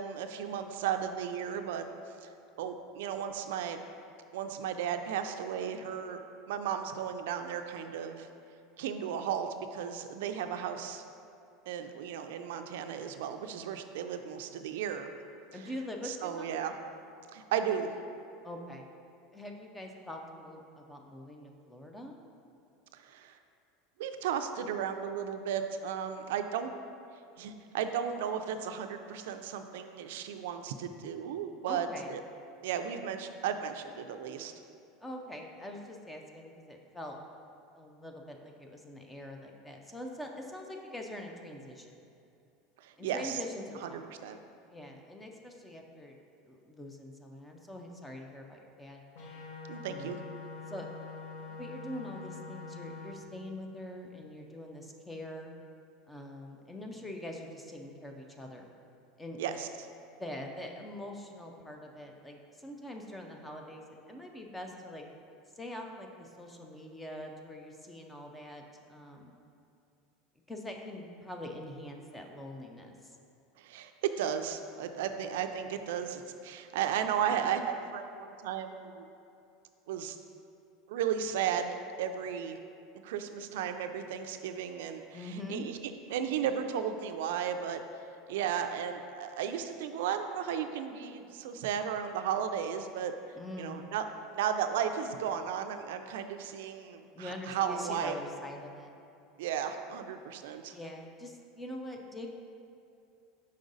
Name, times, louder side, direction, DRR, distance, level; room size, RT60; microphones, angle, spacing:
voice 1, 0.0-1.9 2.2-2.3 2.6-3.8 4.3-6.2 6.5-8.3 8.8-11.0 11.7-15.1 15.6-15.7 16.0-16.7 17.3-17.9 22.9-23.4 24.0-26.7 27.4-32.2 32.6-34.5 42.8-43.4 43.8-44.4 49.7-50.2 59.4-59.7 73.6-79.1 79.9-80.2 80.9-82.6 83.0-85.8 86.1-87.8 88.3-93.1 93.6-98.2 99.4-100.8, right 8 dB, 80° right, 7 dB, 0.4 m, -34 dB
voice 2, 15.5-16.6 18.4-18.8 19.3-22.2 31.7-32.1 35.0-37.2 37.8-41.9 43.0-44.0 44.7-46.2 46.4-49.0 49.8-50.1 50.7-50.9 51.4-55.6 56.1-58.7 59.2-59.4 60.2-65.0 65.6-69.3 70.5-73.0 75.0-75.1 85.1-85.6 93.3-93.9 97.1-98.9 100.7-102.3, left 1 dB, 5° left, 2 dB, 0.4 m, -44 dB
sound 1, 49.1-53.1, left 4 dB, 65° left, 1.2 m, -44 dB
5.3 x 5.0 x 3.9 m, 2.6 s
supercardioid pair, 175°, 0 cm